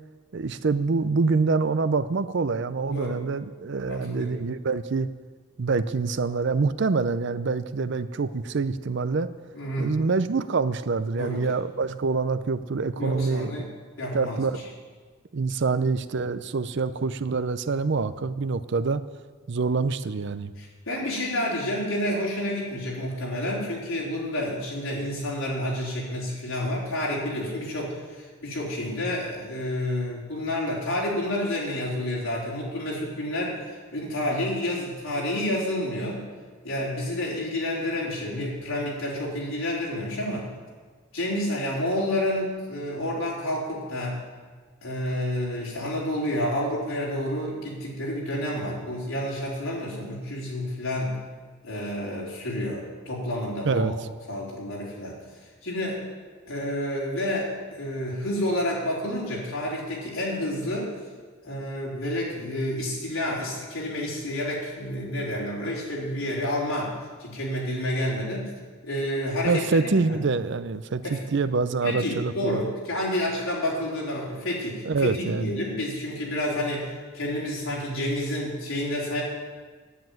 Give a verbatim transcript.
E, İşte bu bugünden ona bakmak kolay ama o dönemde e, dediğim gibi belki belki insanlar yani muhtemelen yani belki de belki çok yüksek ihtimalle e, Evet. mecbur kalmışlardır. Yani Evet. ya başka olanak yoktur. Yoksa Ekonomi hani şartlar, yapmazlar. insani işte sosyal koşullar vesaire muhakkak bir noktada zorlamıştır yani. Ben bir şey daha diyeceğim. Gene hoşuna gitmeyecek muhtemelen. Çünkü bunun da içinde insanların acı çekmesi falan var. Tarih biliyorsun birçok birçok şeyde e, bunlarla tarih bunlar üzerine yazılıyor zaten. Mutlu Mesut Günler'in tarihi yaz, tarihi yazılmıyor. Yani bizi de ilgilendiren bir şey. Bir piramitler çok ilgilendirmemiş ama Cengiz Han yani Moğolların e, oradan kalkıp da e, işte Anadolu'ya, Avrupa'ya doğru gittikleri bir dönem var. Bu yanlış hatırlamıyorsam üç yüz yıl falan e, sürüyor toplamında Evet. Moğol saldırıları falan. Şimdi e, ve e, hız olarak bakılınca tarihteki en hızlı e, böyle e, istila, ist, kelime istila ya da ne ne derler oraya işte bir yeri alma ki kelime dilime gelmedi. E, Ya hareketleri fetih bir de yani fetih diye bazen Fetih, Arapçada kullan. doğru. Ki hangi açıdan bakıldığına fetih, Evet fetih yani. diyelim. Biz çünkü biraz hani kendimizi sanki Cengiz'in şeyinde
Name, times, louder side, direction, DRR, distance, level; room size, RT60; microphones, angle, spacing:
voice 1, 0.3-5.1 5.6-9.3 9.8-13.7 14.1-14.6 15.3-19.0 19.5-20.5 53.7-53.9 69.4-72.6 74.8-75.5, right 4 dB, 55° right, 13 dB, 0.5 m, -26 dB
voice 2, 3.9-4.3 9.5-10.0 11.1-11.5 12.9-13.7 14.0-14.6 20.6-36.2 36.6-40.5 41.1-44.2 44.8-51.2 51.6-54.0 54.3-55.2 55.6-56.0 56.5-60.9 61.4-66.9 67.2-68.5 68.8-70.2 71.0-71.2 71.8-79.2, left 1 dB, 75° left, -4 dB, 3.8 m, -29 dB
10.0 x 7.7 x 9.1 m, 1.5 s
head